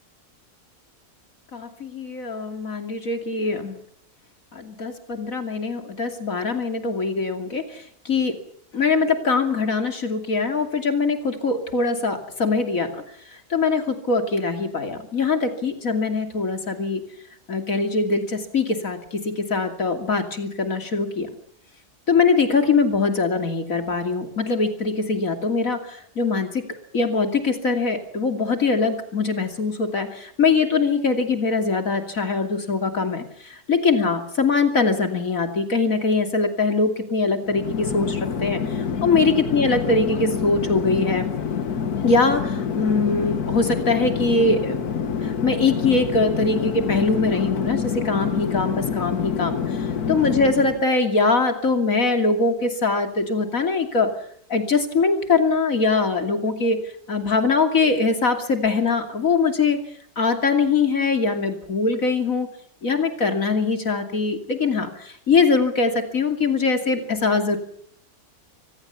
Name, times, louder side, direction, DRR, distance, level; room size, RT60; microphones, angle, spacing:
voice 1, 1.5-3.8 4.5-8.3 8.7-13.0 13.3-17.0 17.5-21.3 22.1-26.7 26.9-41.2 42.0-54.1 54.5-56.8 57.1-59.8 60.2-62.5 62.8-67.6, left 4 dB, 60° left, 6 dB, 3.2 m, -22 dB
Chatter / Fixed-wing aircraft airplane, 37.4-50.8, left 6 dB, 75° left, 1.9 m, -27 dB
25.0 x 19.0 x 7.0 m, 0.66 s
omnidirectional pair, 1.6 m